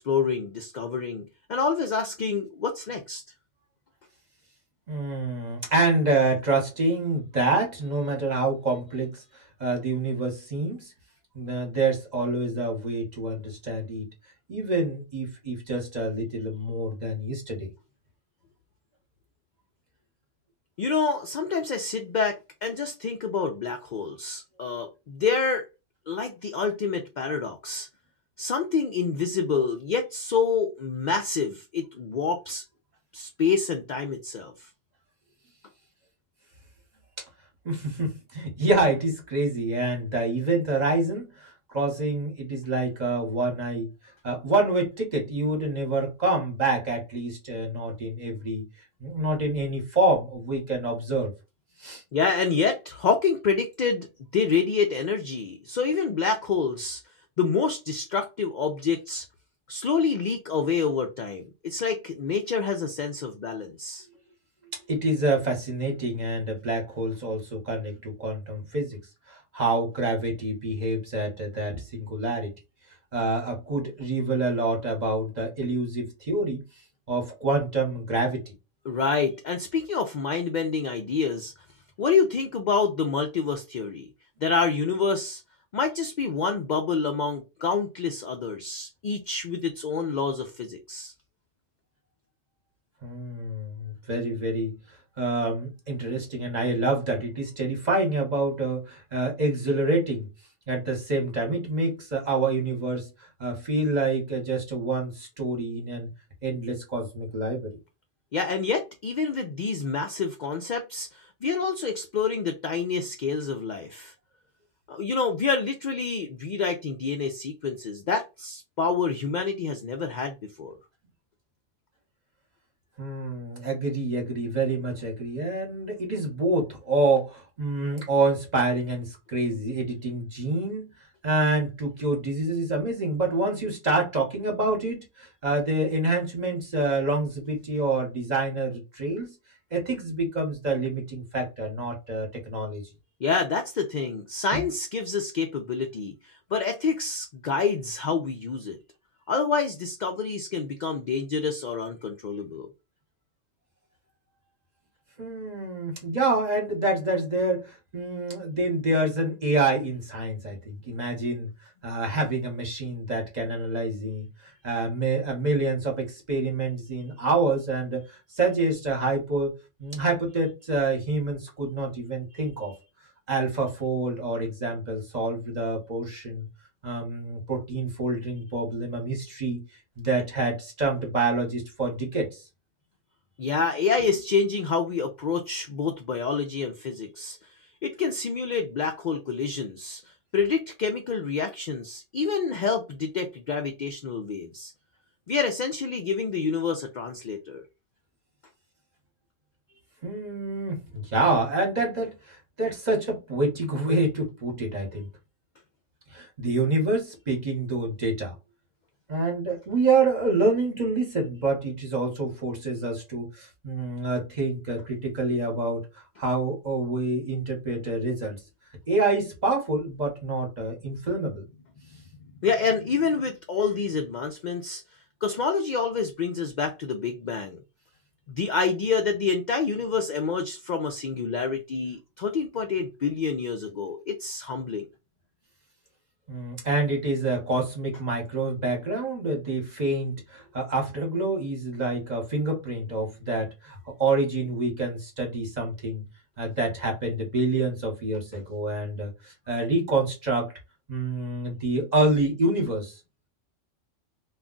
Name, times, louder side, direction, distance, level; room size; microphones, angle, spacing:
voice 1, 0.0-3.2 20.8-25.7 26.1-27.9 28.4-32.6 33.1-34.7 52.1-54.1 54.3-57.0 57.4-59.2 59.7-64.1 78.9-81.5 82.0-84.1 84.4-85.4 85.7-91.1 108.3-114.1 114.9-120.8 143.2-148.8 149.3-152.7 183.4-187.4 187.8-190.0 190.3-194.7 195.3-197.6 222.4-224.8 225.2-227.6 228.3-234.9, left 5 dB, 70° left, 0.4 m, -27 dB
voice 2, 4.9-9.2 9.6-10.9 11.3-14.1 14.5-17.7 37.6-43.9 44.2-48.7 49.0-51.3 51.8-52.0 64.9-69.0 69.3-72.5 73.1-76.6 77.1-78.4 93.0-94.8 95.2-100.3 100.7-103.1 103.4-106.1 106.4-107.7 123.0-130.9 131.2-139.3 139.7-142.8 144.5-144.6 155.2-161.5 161.8-164.3 164.6-169.5 169.8-172.7 173.3-176.5 176.8-179.6 180.0-182.3 184.0-184.1 200.0-205.1 206.1-208.3 209.1-215.8 216.2-218.4 218.9-221.4 236.3-246.0 246.4-250.5 250.9-252.9, right 2 dB, 35° right, 1.0 m, -27 dB
2.4 x 2.2 x 3.7 m
omnidirectional pair, 1.3 m